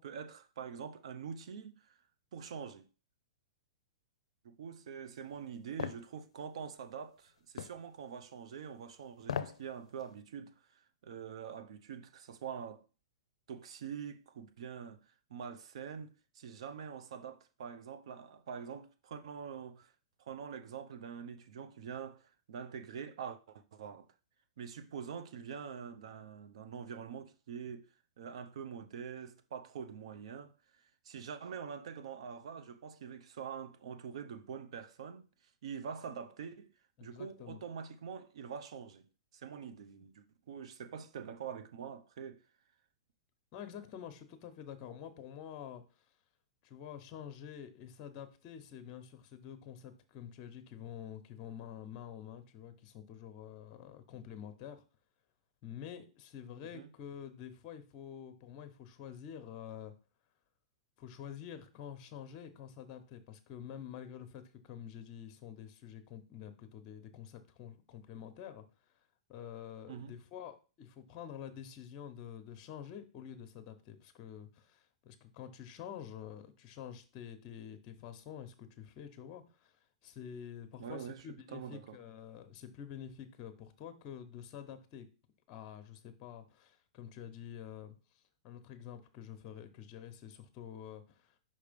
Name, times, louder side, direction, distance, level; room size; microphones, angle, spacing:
voice 1, 0.0-2.0 2.3-2.9 4.4-12.8 13.5-19.9 20.2-24.1 24.6-27.9 28.2-35.3 35.6-36.7 37.0-39.1 39.3-42.4 56.6-56.9 69.9-70.2 80.8-81.2 81.5-82.0, right 7 dB, 70° right, 0.8 m, -45 dB
sound 1, 5.8-6.0 7.6-7.8 9.2-9.6 10.0-10.1, left 8 dB, 85° left, 0.5 m, -37 dB
voice 2, 37.0-37.6 43.5-45.8 46.6-54.8 55.6-59.9 61.0-68.6 69.3-79.7 80.0-85.1 85.5-91.3, left 9 dB, 35° left, 1.0 m, -48 dB
5.5 x 3.3 x 5.2 m
hypercardioid pair, 140°, 3 cm